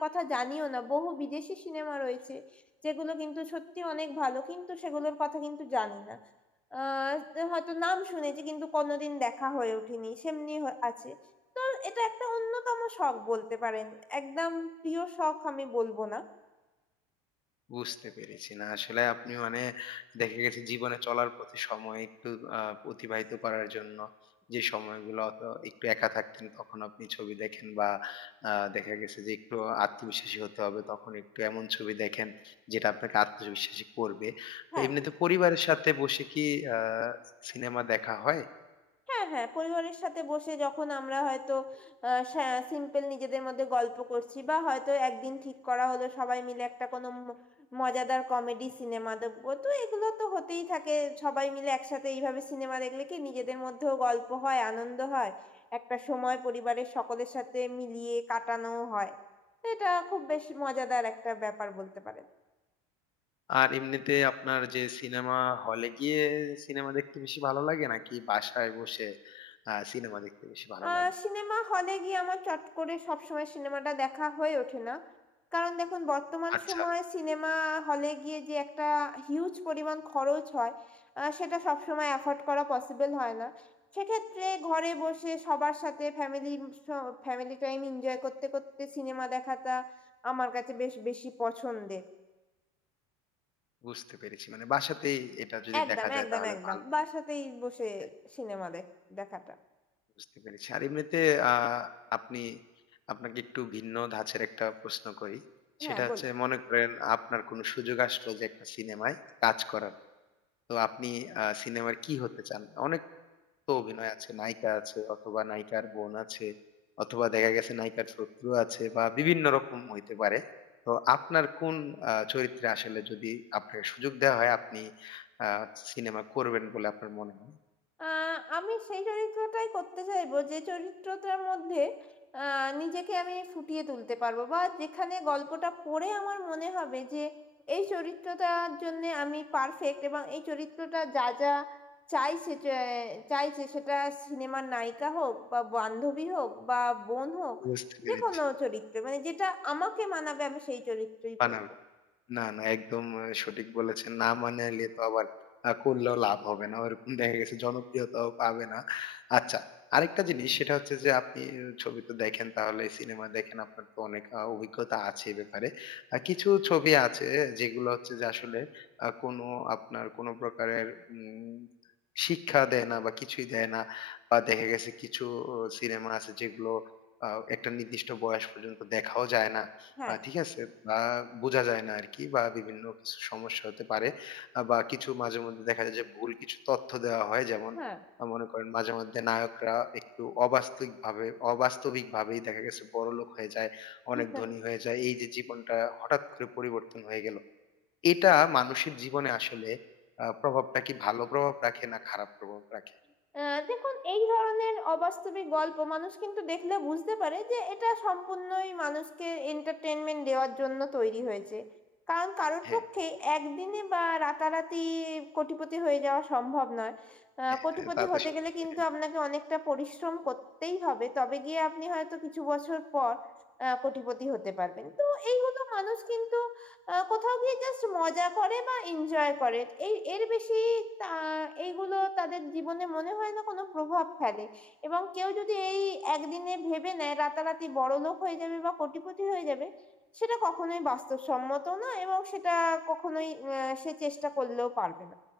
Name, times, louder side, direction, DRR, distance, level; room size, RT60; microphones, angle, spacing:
voice 1, 0.0-2.4 2.8-6.2 6.7-11.2 11.6-16.2 34.7-34.9 39.1-47.4 47.7-55.4 55.7-59.1 59.6-62.2 70.8-75.0 75.5-80.7 81.2-83.5 83.9-89.8 90.2-92.0 95.7-98.1 98.4-98.8 99.1-99.5 105.8-106.2 128.0-132.0 132.3-137.3 137.7-141.7 142.1-147.6 148.0-151.5 180.0-180.2 187.7-188.0 194.1-194.4 203.3-211.7 212.1-223.2 223.6-239.7 240.1-245.1, left 3 dB, 10° left, 11 dB, 1.1 m, -32 dB
voice 2, 17.7-24.1 24.5-38.5 63.5-71.0 76.5-76.9 93.8-96.8 100.4-102.6 103.1-105.4 105.8-109.9 110.7-113.0 113.7-116.5 117.0-120.4 120.9-127.5 147.6-148.2 151.4-151.7 152.3-155.3 155.6-159.6 159.9-171.7 172.2-176.9 177.2-187.8 188.2-189.9 190.2-197.4 198.0-199.8 200.2-202.8 212.6-212.8 217.5-217.6 218.0-218.3, left 12 dB, 35° left, 16 dB, 0.8 m, -32 dB
18.0 x 17.0 x 8.7 m, 1.1 s
cardioid pair, 160°, 15 cm